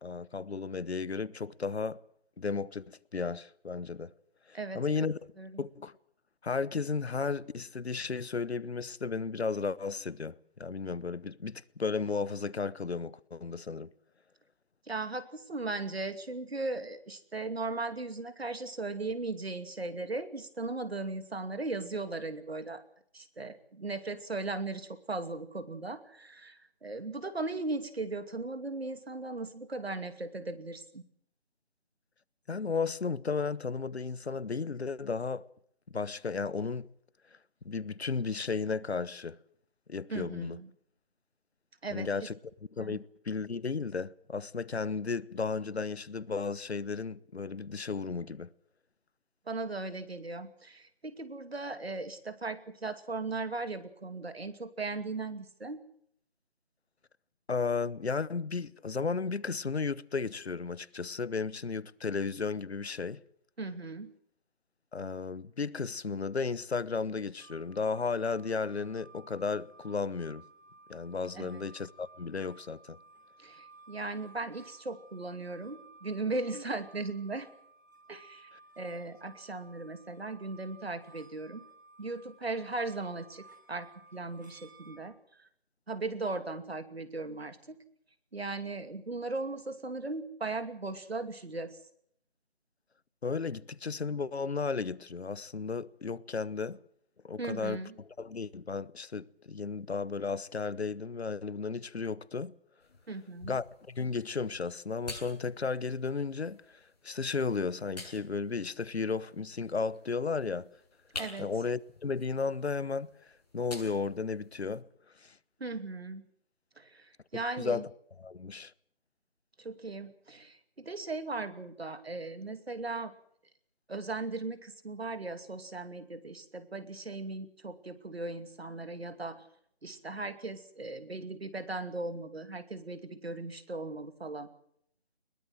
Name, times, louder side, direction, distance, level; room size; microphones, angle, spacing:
voice 1, 0.0-2.0 2.4-4.1 4.5-5.2 5.6-6.0 6.4-13.9 32.5-35.5 35.9-36.9 37.6-39.4 39.9-40.6 41.9-42.3 42.7-48.5 57.5-63.2 64.9-70.4 70.9-73.0 93.2-96.8 97.2-97.8 98.2-102.5 103.5-110.7 111.4-113.1 113.5-114.9 115.2-115.4 117.6-117.8 118.2-118.7, left 4 dB, 90° left, 1.0 m, -34 dB
voice 2, 14.9-22.8 23.1-31.0 40.1-40.7 41.8-42.1 42.8-43.0 49.5-55.8 63.6-64.1 71.3-71.6 73.4-77.5 78.1-78.5 78.8-81.6 82.0-85.5 85.9-87.8 88.3-91.8 97.4-98.0 103.1-103.6 111.2-111.5 115.6-116.2 116.8-117.8 119.6-123.1 123.9-129.4 129.8-134.5, right 3 dB, 75° right, 2.6 m, -38 dB
sound 1, 67.4-85.0, right 3 dB, 20° right, 3.2 m, -57 dB
sound 2, 102.8-114.8, left 2 dB, 40° left, 7.3 m, -50 dB
22.0 x 18.5 x 7.8 m
figure-of-eight pair, 175°, 31 cm